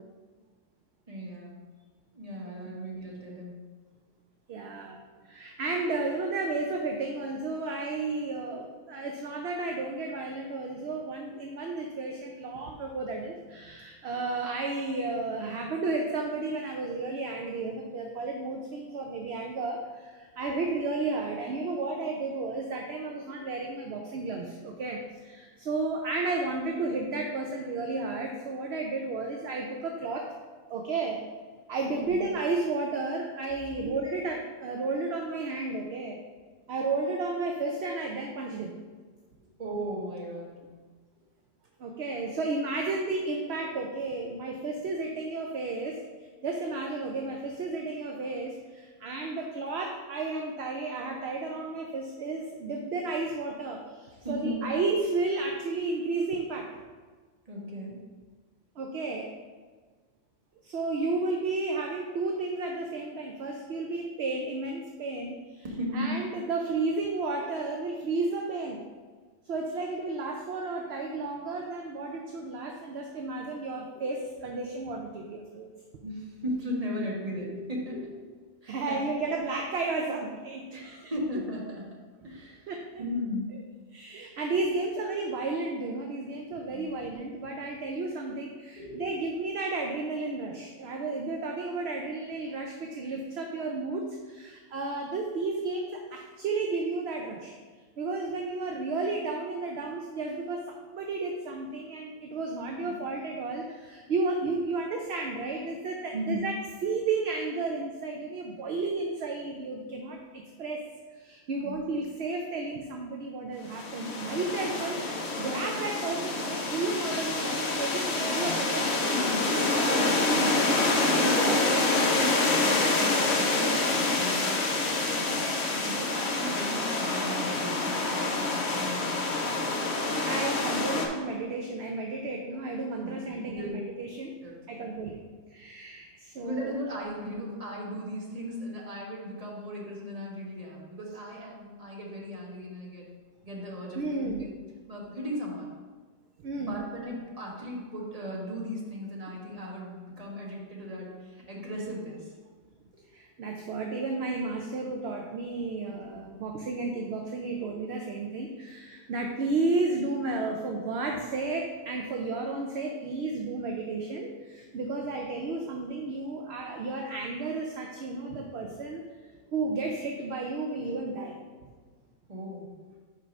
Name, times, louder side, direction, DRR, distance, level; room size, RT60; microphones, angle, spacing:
voice 1, 1.1-1.6 2.1-3.6 32.0-32.2 39.6-40.6 54.2-54.6 57.5-58.0 65.6-66.1 76.0-78.1 78.6-79.0 80.7-82.0 82.2-82.7 83.0-83.5 86.7-86.9 88.7-89.0 102.8-102.9 106.1-106.4 111.6-111.8 119.1-119.4 120.3-120.5 120.8-129.3 133.0-133.8 134.4-134.9 136.4-143.1 143.4-144.5 144.9-145.7 146.6-152.3 155.8-156.2 172.3-172.7, equal, 30° right, -3 dB, 1.3 m, -36 dB
voice 2, 4.5-30.3 30.7-31.2 31.7-36.2 36.7-38.7 41.8-46.0 46.4-56.7 58.8-59.3 60.6-65.6 65.9-68.8 69.5-75.7 78.7-81.0 82.7-83.0 83.9-97.5 98.0-115.0 115.4-120.1 130.2-134.3 134.7-135.2 135.5-136.7 143.9-144.4 146.4-146.7 153.1-169.0 169.5-171.4, right 3 dB, 60° right, 2 dB, 0.8 m, -33 dB
sound 1, 113.7-131.1, left 2 dB, 55° left, 1.1 m, -27 dB
5.5 x 4.7 x 5.3 m, 1.4 s
omnidirectional pair, 1.4 m